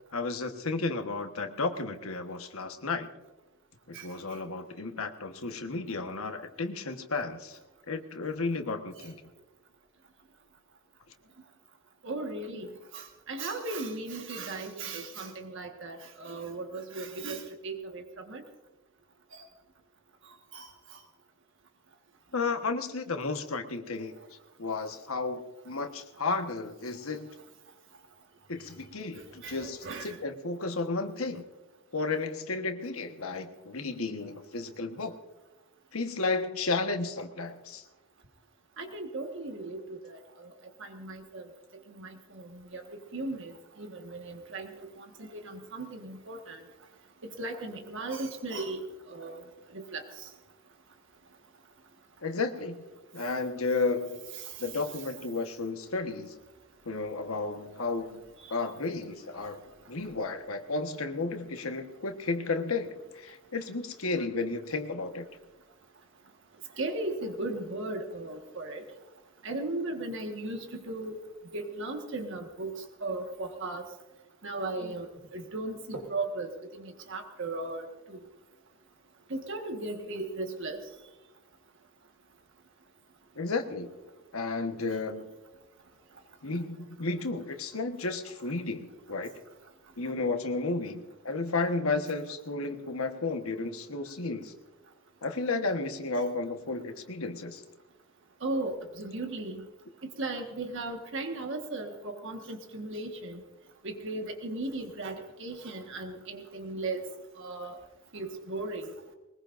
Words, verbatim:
I was just thinking about that documentary I watched last night. It was all about impact on social media on our attention spans. It really got me thinking. Oh, really? I have been meaning to dive into something like that. Uh, what was your biggest takeaway from it? Uh, honestly, the most striking thing was how much harder is it it's became to just sit and focus on one thing for an extended period, like reading a physical book. Feels like a challenge sometimes. I can totally relate to that. Uh, I find myself checking my phone every few minutes, even when I'm trying to concentrate on something important. It's like an evolutionary uh, reflex. Exactly. And uh, the documentary was showing studies, you know, about how our brains are rewired by constant notification and quick hit content. It's a bit scary when you think about it. Scary is a good word uh, for it. I remember when I used to, to get lost in uh, books uh, for hours. Now I uh, don't see progress within a chapter or two. I start to get re- restless. Exactly. And uh, me, me too. It's not just reading, right? Even watching a movie. I will find myself scrolling through my phone during slow scenes. I feel like I'm missing out on the full experiences. Oh, absolutely. It's like we have trained ourselves for constant stimulation. We crave the immediate gratification, and anything less uh, feels boring.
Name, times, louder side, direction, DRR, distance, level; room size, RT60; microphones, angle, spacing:
voice 1, 0.1-3.1 3.9-7.6 7.9-9.2 22.3-24.1 24.6-27.4 28.5-31.4 31.9-35.2 35.9-37.8 52.2-52.8 53.1-54.2 54.6-56.3 56.8-58.2 58.5-65.3 83.3-83.9 84.3-85.3 86.4-89.3 90.0-94.5 95.2-97.6, left 3 dB, 85° left, 6 dB, 1.4 m, -33 dB
voice 2, 12.0-12.7 12.9-18.4 20.5-20.7 29.4-30.2 38.8-40.2 40.9-41.5 42.0-42.8 43.1-43.5 43.8-44.9 45.2-46.6 47.4-48.8 49.1-49.4 49.7-50.0 66.8-68.8 69.4-71.2 71.5-72.7 73.0-73.8 74.4-75.1 75.3-76.5 76.8-78.2 79.3-80.8 98.4-99.6 100.2-103.4 103.8-107.1 107.4-107.8 108.1-108.9, right 2 dB, 60° right, 4 dB, 1.6 m, -36 dB
22.0 x 20.5 x 2.6 m, 1.1 s
head